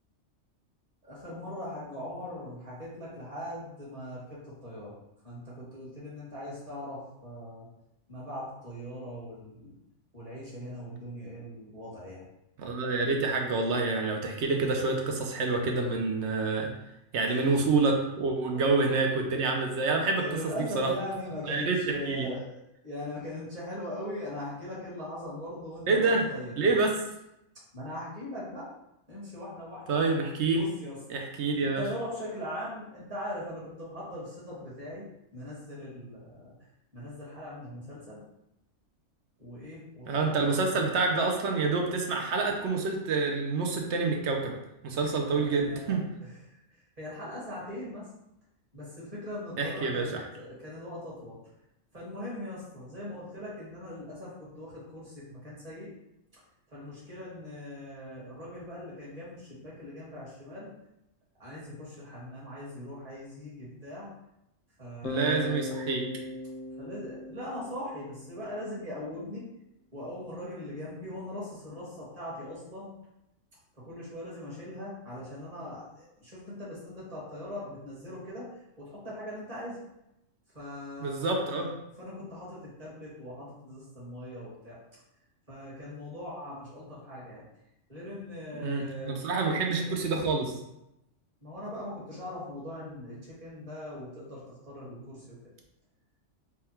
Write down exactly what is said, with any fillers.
اخر مره يا حاج عمر حكيت لك لحد ما ركبت الطياره، فانت كنت قلت لي ان انت عايز تعرف آه، ما بعد الطياره وال... والعيشه هنا والدنيا ايه الوضع يعني. آه، يا ريت يا حاج والله، يعني لو تحكي لي كده شوية قصص حلوة كده من آه، يعني من وصولك والجو هناك والدنيا عاملة ازاي. انا بحب القصص دي الصراحة. يعني ما يا ريت كانتش تحكي لي. يعني ما كانتش حلوه قوي. انا هحكي لك ايه اللي حصل برضه وانت ايه قول ده؟ طيب. ليه بس؟ ما انا هحكي لك بقى، امشي واحده واحده. طيب احكي بص يا اسطى، لي احكي لي يا الطياره باشا. بشكل عام انت عارف انا كنت محضر السيت اب بتاعي، منزل ال... منزل حلقه من المسلسل وايه اه، انت وطالع المسلسل بتاعك ده اصلا يا دوب تسمع حلقة تكون وصلت النص التاني من الكوكب. مسلسل طويل جدا. هي هي الحلقه ساعتين مثلا، بس الفكره ان الطياره احكي يا باشا كانت احكي. كان الوقت اطول. فالمهم يا اسطى زي ما قلت لك ان انا للاسف كنت واخد كرسي في مكان سيء. فالمشكله ان الراجل بقى اللي كان جاي من الشباك اللي جنبي على الشمال عايز يخش الحمام، عايز يروح، عايز يجي بتاع. ف لازم يصحيك. فلازم، لا انا صاحي بس بقى لازم يقومني واقوم الراجل اللي جنبي وانا راصص الرصه بتاعتي اصلا. فكل شويه لازم اشيلها علشان انا شفت انت الاستاند بتاع الطياره بتنزله كده وتحط الحاجه اللي انت عايزها. ف... بالظبط اه. فانا كنت حاطط التابلت وحاطط ازازه الميه وبتاع. فكان الموضوع مش الطف حاجه يعني. غير ان امم انا بصراحة ما بحبش الكرسي ده خالص. ما هو انا بقى ما كنتش اعرف موضوع ان التشيك ان ده وتقدر تختار الكرسي وكده.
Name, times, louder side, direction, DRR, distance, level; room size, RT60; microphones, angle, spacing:
voice 1, 1.0-4.9 5.2-7.7 8.1-9.8 10.1-12.3 18.5-18.6 20.1-26.7 27.7-28.7 29.1-29.9 30.5-31.0 31.8-35.0 35.3-36.5 36.9-38.2 39.4-40.4 45.3-48.1 48.7-51.4 51.9-55.9 56.7-60.7 61.4-64.1 64.8-65.8 66.8-69.5 69.9-72.9 73.8-79.8 80.5-81.7 82.0-84.8 85.5-87.4 87.9-90.0 91.4-95.4, left 1 dB, 30° right, -8 dB, 1.5 m, -40 dB
voice 2, 12.6-16.7 17.1-20.2 20.7-20.9 21.5-22.3 25.9-26.3 26.6-26.9 29.9-30.6 31.1-31.8 40.1-44.5 44.8-46.0 49.6-50.2 65.0-66.0 81.0-81.7 88.5-90.6, right 3 dB, 65° right, 2 dB, 0.8 m, -27 dB
Bass guitar, 65.0-69.0, left 2 dB, 80° left, 0.9 m, -39 dB
3.4 x 2.2 x 4.3 m, 0.86 s
omnidirectional pair, 1.3 m